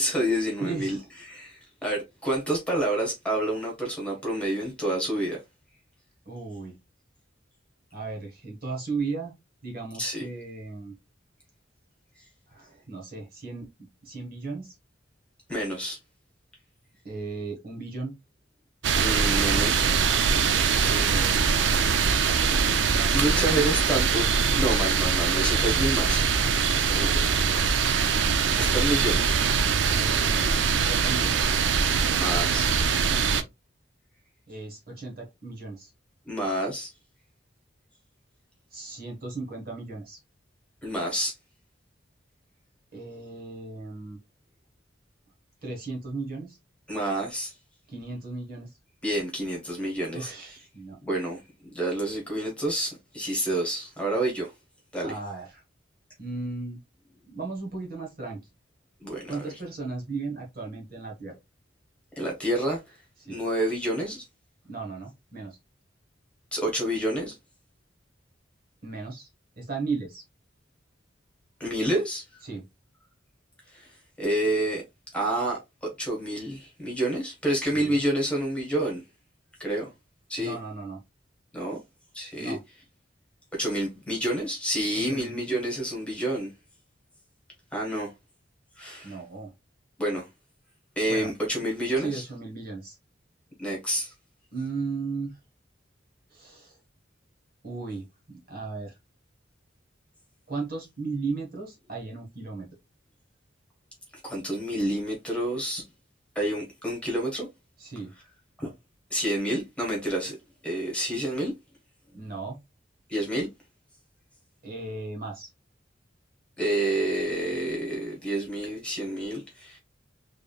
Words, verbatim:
Episodio diecinueve mil. A ver, ¿cuántas palabras habla una persona promedio en toda su vida? Uy, a ver, en toda su vida, digamos Sí. que, no sé, cien cien billones, Menos. eh, un billón, Mm, Menos. eh, No exageres tanto. No, más, más, más. Necesitas mil más. Estás millones. ochenta millones, Más. es ochenta millones, Más. ciento cincuenta millones, Más. em, trescientos millones, Más. quinientos millones. Bien, quinientos millones. Uf, no. Bueno, ya los cinco minutos hiciste dos. Ahora voy yo. Dale. A ver, mm, vamos un poquito más tranqui. Bueno, a ¿Cuántas ver. personas viven actualmente en la Tierra? En la Tierra, Sí. nueve billones, No, no, no, menos, ocho billones, menos. Están miles, miles. sí. Eh, ah, ocho mil millones. Pero es que mil Sí. millones son un millón, creo. No, Sí, no, no, no, ¿no? Sí. no. ¿Ocho mil millones? Sí, mil Mm, millones es un billón. Ah, no. No. Bueno, eh, Bueno, ocho mil sí, millones. ocho mil millones. Next. Mm, uy, a ver. ¿Cuántos milímetros hay en un kilómetro? ¿Cuántos milímetros hay un, un kilómetro? Sí, ¿Cien mil? No, mentiras. Eh, ¿sí, cien mil? no, ¿Diez mil? eh, más. Eh, diez mil, cien mil.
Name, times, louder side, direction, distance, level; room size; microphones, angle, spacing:
voice 1, 0.0-1.0 1.2-5.4 10.0-10.3 15.5-16.0 19.0-19.9 23.1-24.3 24.6-26.3 28.6-29.3 32.2-32.7 36.2-36.9 40.8-41.3 46.9-47.5 49.0-50.3 51.0-51.4 51.7-54.5 54.9-55.1 59.0-59.4 62.2-63.0 63.3-64.2 66.5-67.3 71.6-72.4 73.7-73.9 74.2-74.8 75.1-79.0 79.6-79.9 80.3-80.6 81.5-81.8 82.1-82.6 83.6-86.5 87.7-88.1 88.8-89.2 90.0-90.3 90.9-92.2 93.6-94.1 104.2-105.8 106.3-107.5 108.6-108.7 109.1-110.4 110.6-111.5 113.1-113.5 116.6-119.8, right 1 dB, 5° left, 1.5 m, -28 dB
voice 2, 0.6-1.1 6.2-6.8 7.9-9.3 9.6-10.9 12.5-14.7 17.0-18.2 20.8-21.4 22.9-23.7 24.4-24.7 26.8-27.5 29.9-31.6 34.5-35.9 38.7-40.2 42.9-44.2 45.6-46.6 47.9-48.7 50.1-51.0 55.0-55.6 56.2-56.8 57.3-58.4 59.3-61.4 63.2-63.4 64.6-65.6 68.8-69.3 69.6-70.2 72.4-72.6 77.7-78.0 80.4-81.0 82.3-82.6 85.1-85.5 89.0-89.5 91.1-91.3 92.0-93.0 94.5-95.4 96.3-96.8 97.6-99.0 100.5-102.7 107.8-108.1 112.1-112.6 114.6-115.5, right 3 dB, 50° right, 1.4 m, -36 dB
sound 1, 18.8-33.4, right 6 dB, 75° right, 0.5 m, -23 dB
3.7 x 3.4 x 2.4 m
head